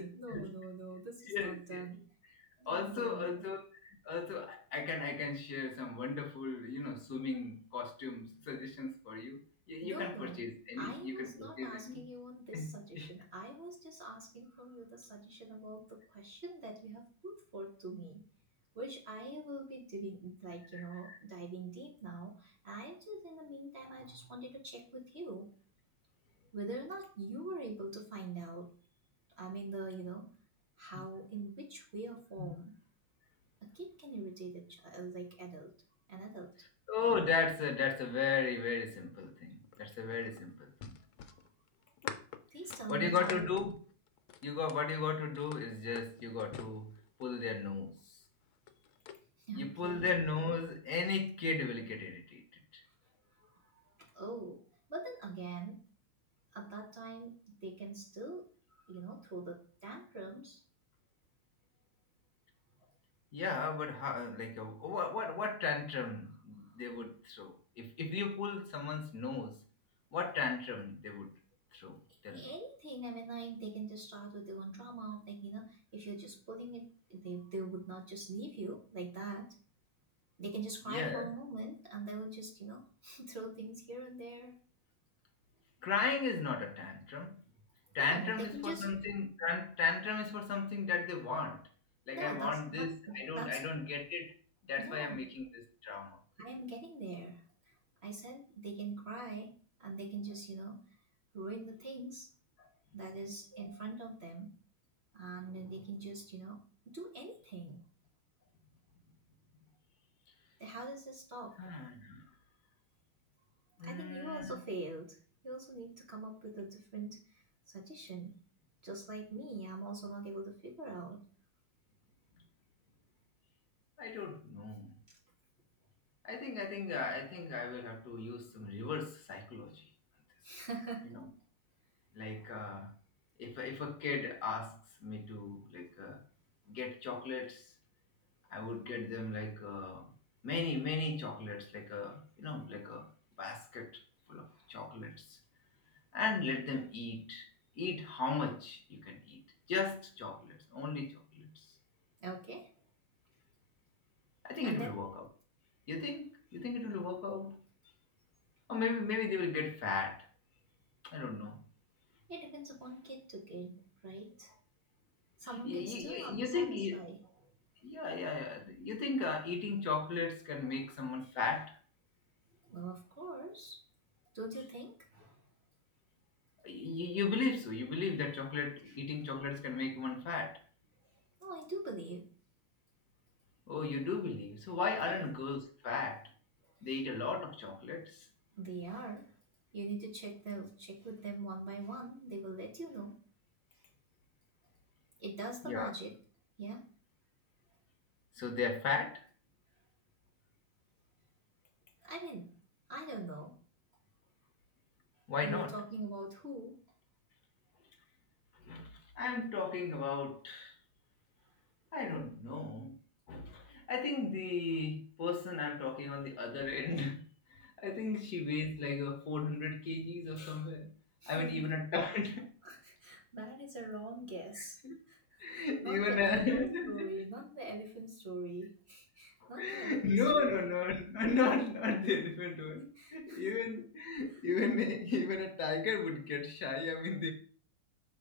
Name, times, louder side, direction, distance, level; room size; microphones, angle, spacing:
voice 1, 0.0-2.1 2.6-3.5 9.8-10.4 10.8-18.2 18.7-25.5 26.5-28.7 29.4-30.3 30.8-32.8 33.6-35.7 36.1-36.5 41.3-41.4 42.5-43.5 49.4-50.1 53.3-54.6 54.9-55.9 56.5-58.5 58.9-60.6 66.6-66.8 72.3-79.5 80.4-84.6 88.0-88.9 92.1-93.6 94.8-95.2 96.4-97.7 98.0-99.5 99.8-100.8 101.3-102.3 102.9-104.6 105.1-107.8 110.6-111.6 113.8-115.2 115.4-118.4 118.8-121.3 130.4-131.1 132.3-132.7 144.5-144.7 152.2-152.7 154.6-155.0 162.3-164.5 165.4-167.5 170.6-170.9 172.6-173.8 174.3-175.4 178.9-179.0 181.4-182.3 185.0-185.2 186.6-187.0 188.5-189.3 189.7-193.2 195.2-196.2 196.6-196.9 202.0-202.6 202.9-203.6 205.4-206.8 221.2-221.7 222.6-224.8 225.1-230.7 232.9-233.5 234.3-234.4, right 2 dB, 40° right, 1.0 m, -44 dB
voice 2, 1.3-1.8 2.7-9.4 9.7-12.0 12.5-12.7 12.9-13.1 20.7-21.2 32.4-32.5 36.9-40.9 42.9-43.7 44.4-46.9 47.2-48.0 49.5-52.4 52.7-52.8 63.3-69.6 70.1-71.3 71.7-72.0 72.2-72.5 80.9-81.3 85.8-87.4 87.9-91.6 92.1-94.3 94.6-96.2 102.6-102.7 111.6-112.2 113.8-114.6 124.0-124.9 126.2-129.8 131.0-131.1 132.1-132.9 133.4-136.2 136.7-137.6 138.5-140.1 140.4-143.1 143.4-144.0 144.3-145.4 146.1-147.5 147.8-149.4 149.7-151.5 154.4-155.3 155.9-157.6 158.7-160.3 161.0-161.6 165.5-167.0 167.8-171.7 176.6-180.6 183.7-186.3 186.8-188.3 195.6-195.9 198.4-199.2 205.3-205.7 208.6-210.7 211.9-213.0 213.3-217.2 217.5-220.9 221.3-222.5 224.6-224.9 225.4-227.1 229.4-237.3, left 5 dB, 60° left, 1.1 m, -36 dB
sound 1, 39.6-44.9 45.4-47.4 48.4-49.2, left 8 dB, 75° left, 1.3 m, -47 dB
6.4 x 3.2 x 4.9 m
omnidirectional pair, 2.3 m